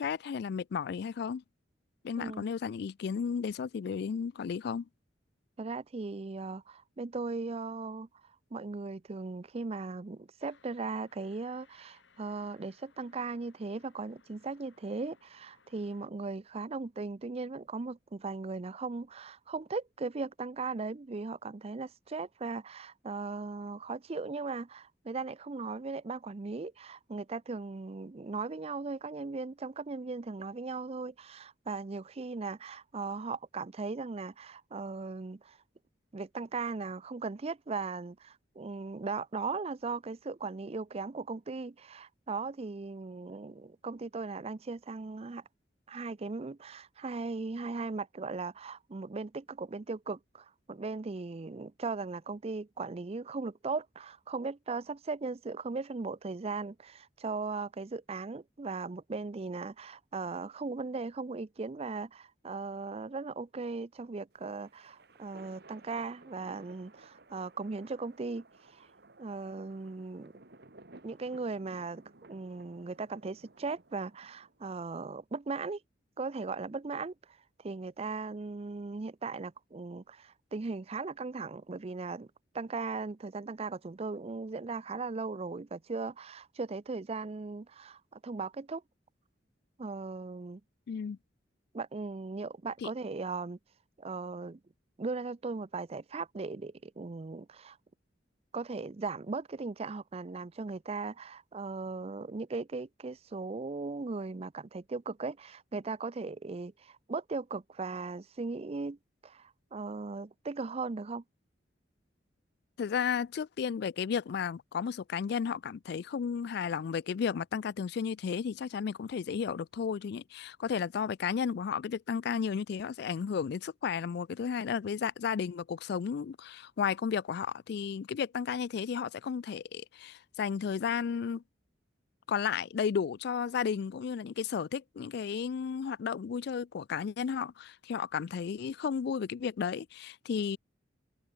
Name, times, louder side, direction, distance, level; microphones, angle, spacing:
voice 1, 0.0-1.4 2.0-4.9 90.9-91.2 92.8-92.9 112.8-131.4 132.3-140.6, left 7 dB, 60° left, 0.3 m, -33 dB
voice 2, 5.6-35.6 36.1-45.4 45.9-68.9 69.2-70.3 71.0-75.8 76.2-82.3 82.5-88.8 89.8-90.6 91.7-93.6 94.0-94.6 95.0-97.8 98.5-109.0 109.2-111.2, right 4 dB, 35° right, 0.5 m, -38 dB
sound 1, 10.4-16.1, left 5 dB, 75° left, 2.3 m, -66 dB
sound 2, 64.3-74.8, right 2 dB, 60° right, 2.2 m, -57 dB
head